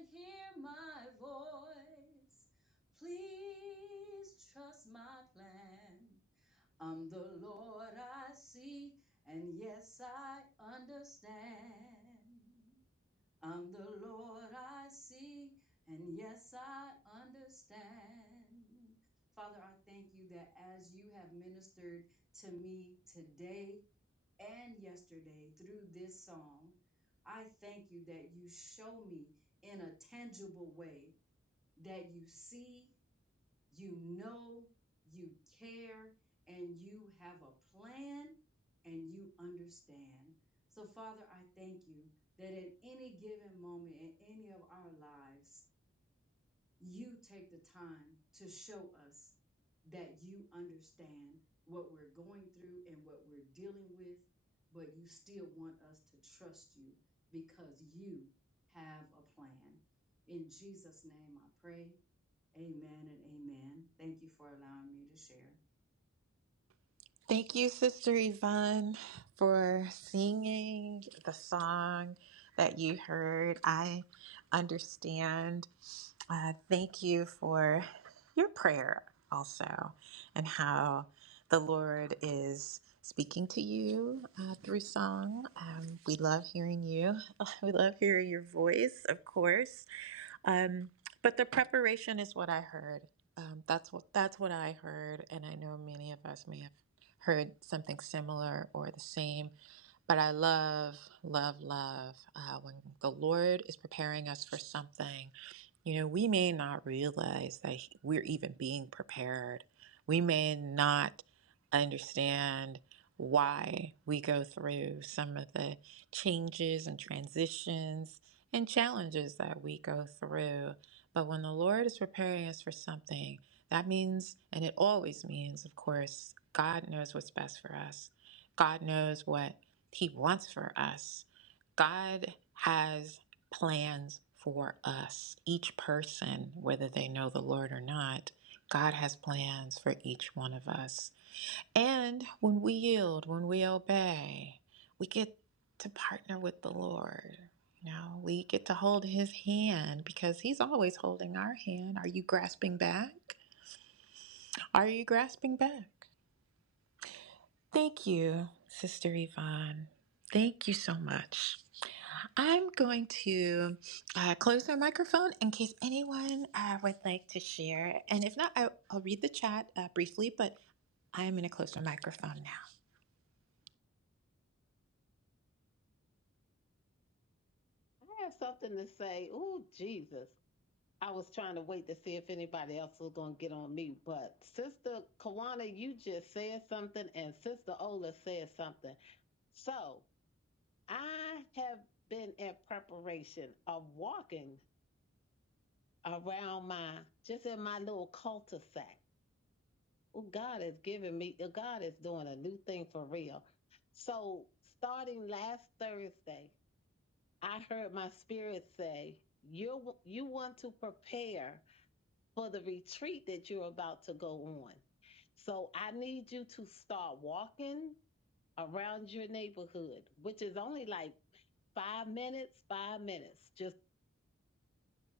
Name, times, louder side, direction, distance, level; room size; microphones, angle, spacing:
voice 1, 0.0-2.3 2.6-8.9 9.2-12.8 13.4-19.0 19.4-23.8 24.4-26.7 27.2-29.3 29.6-31.1 31.8-32.9 33.7-34.7 35.0-36.1 36.5-38.3 38.8-40.3 40.7-42.1 42.4-45.6 46.8-49.3 49.8-51.4 51.7-54.2 54.7-56.9 57.3-58.3 58.7-59.8 60.3-62.0 62.5-65.6, equal, ahead, 2.8 m, -52 dB
voice 2, 67.3-79.0 79.3-82.8 83.0-90.9 91.2-93.0 93.4-96.7 97.2-99.8 100.1-109.6 110.1-111.1 111.7-112.8 113.2-118.1 118.5-120.7 121.1-123.4 123.7-129.5 129.9-131.2 131.8-133.2 133.5-144.6 145.1-145.3 145.8-147.5 147.8-153.1 153.7-153.8 154.1-155.9 157.0-157.4 157.7-159.9 160.3-170.5 171.1-172.7, right 7 dB, 75° right, 0.4 m, -35 dB
voice 3, 178.0-180.3 181.0-189.2 189.6-190.0 190.9-191.9 192.1-194.6 196.0-199.0 200.1-203.4 204.0-204.5 204.8-206.5 207.4-209.2 209.4-211.8 212.4-218.0 218.6-221.4 221.8-223.7, left 4 dB, 30° left, 0.4 m, -44 dB
12.0 x 10.0 x 2.7 m
head